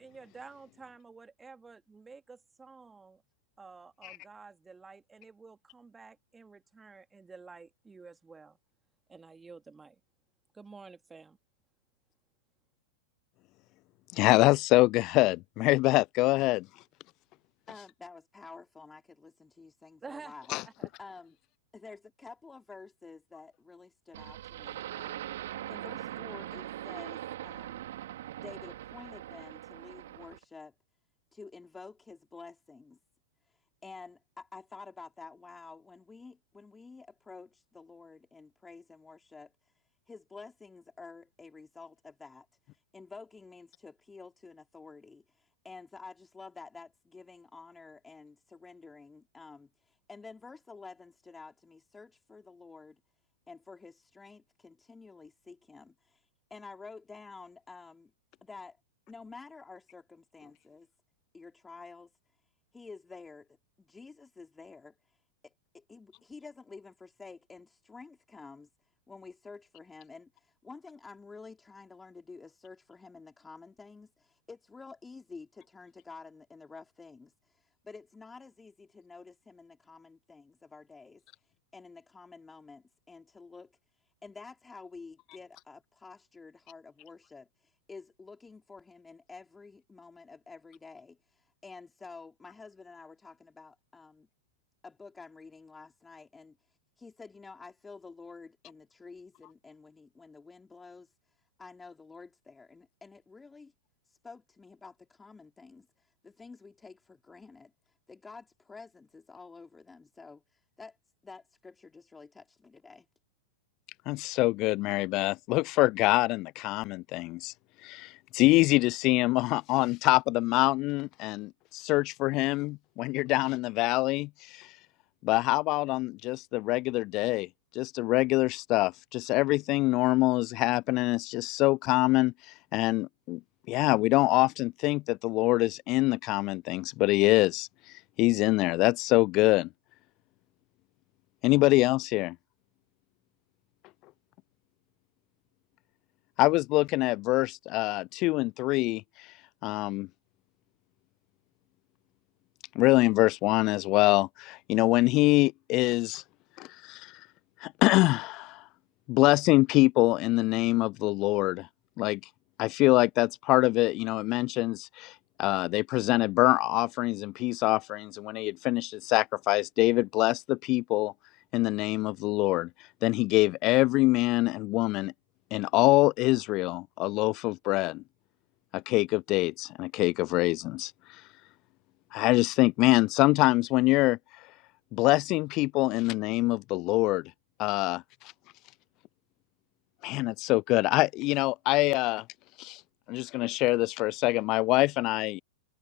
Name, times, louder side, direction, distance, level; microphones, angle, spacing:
voice 1, 0.0-3.2 3.6-8.6 9.1-10.0 10.5-11.4 20.0-20.3 20.8-20.9, right 4 dB, 10° right, 2.6 m, -50 dB
voice 2, 14.1-16.7 20.5-20.6 114.1-117.5 117.8-124.7 125.2-127.5 127.7-132.3 132.7-133.4 133.7-137.7 138.2-139.7 141.4-142.4 146.4-149.0 149.6-150.1 152.8-156.2 156.6-157.1 157.6-158.6 159.1-161.7 162.0-162.2 162.6-165.1 165.4-171.1 171.5-172.7 173.0-175.1 175.5-178.0 178.7-180.9 182.1-184.2 184.9-187.3 187.6-188.0 190.0-192.2 192.6-192.8 193.1-195.4, left 20 dB, 40° left, 0.4 m, -25 dB
voice 3, 17.7-20.5 21.0-21.4 21.7-25.3 25.7-27.8 28.3-30.7 31.3-33.0 33.8-39.5 40.1-42.5 42.9-53.0 53.5-58.1 58.4-58.8 59.1-60.9 61.3-62.1 62.7-63.5 63.9-65.0 65.4-68.7 69.1-81.2 81.7-83.8 84.2-94.3 94.8-96.6 97.0-101.1 101.6-103.7 104.1-111.0 111.2-113.1, left 4 dB, 10° left, 3.7 m, -50 dB
sound 1, 24.1-30.4, right 13 dB, 55° right, 2.8 m, -41 dB
figure-of-eight pair, 95°, 0 cm